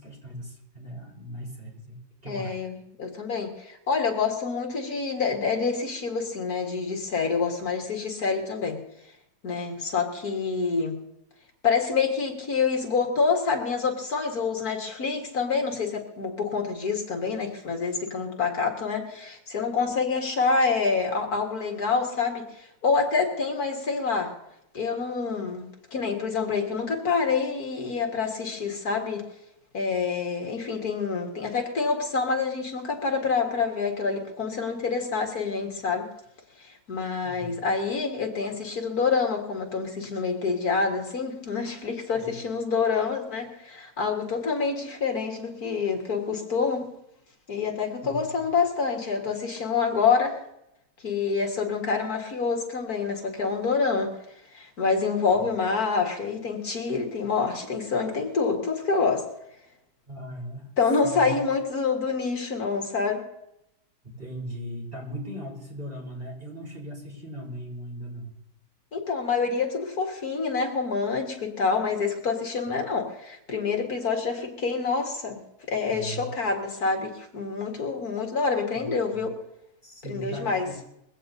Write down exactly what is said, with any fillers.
questões assim, né, nas séries, hein, que eu acho. É, eu também. Olha, eu gosto muito de, de- é desse estilo assim, né, de, de série. Eu gosto mais de assistir série também, né? Só que parece meio que, que esgotou, sabe, minhas opções. Eu uso Netflix também, não sei se é por por conta disso também, né? Que às vezes fica muito pacato, né? Você não consegue achar é, al- algo legal, sabe? Ou até tem, mas sei lá. Eu não. Que nem Prison Break, eu nunca parei e ia pra assistir, sabe? É, enfim, tem, tem. Até que tem opção, mas a gente nunca para pra, pra ver aquilo ali, como se não interessasse a gente, sabe? Mas Uhum, aí eu tenho assistido dorama, como eu tô me sentindo meio entediada, assim, no Netflix tô uhum. assistindo os doramas, né? Algo totalmente diferente do que, do que eu costumo. E até que eu tô Sim. gostando bastante. Eu tô assistindo um agora, que é sobre um cara mafioso também, né? Só que é um dorama. Mas envolve máfia, e tem tiro, tem morte, tem sangue, tem tudo, tudo que eu gosto. Ah, é. Então não saí Sim, muito do, do nicho, não, sabe? entendi. Tá muito em alta esse dorama, né? Eu não cheguei a assistir, não, nenhum ainda não. Então, a maioria é tudo fofinho, né? Romântico e tal, mas esse que eu tô assistindo não é não. Primeiro episódio já fiquei, nossa, é, é Uhum. chocada, sabe? Muito, muito da hora, me prendeu, viu? Sim, Prendeu tá, demais.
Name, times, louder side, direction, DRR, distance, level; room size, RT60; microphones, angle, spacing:
voice 1, 0.0-2.0 2.2-2.6 37.2-37.5 42.1-42.3 48.0-48.3 60.1-60.7 61.0-61.4 64.0-68.3 75.9-76.2 78.7-78.9 79.1-79.2 79.8-80.7, equal, 30° right, -2 dB, 4.6 m, -38 dB
voice 2, 2.3-8.8 9.4-11.0 11.6-24.3 24.7-29.2 29.7-36.1 36.6-46.9 47.5-50.4 51.0-54.1 54.5-59.2 60.8-63.2 68.9-75.4 75.7-79.3 80.0-80.7, left 5 dB, 60° left, 2 dB, 2.2 m, -27 dB
21.5 x 16.5 x 2.7 m, 0.82 s
omnidirectional pair, 1.8 m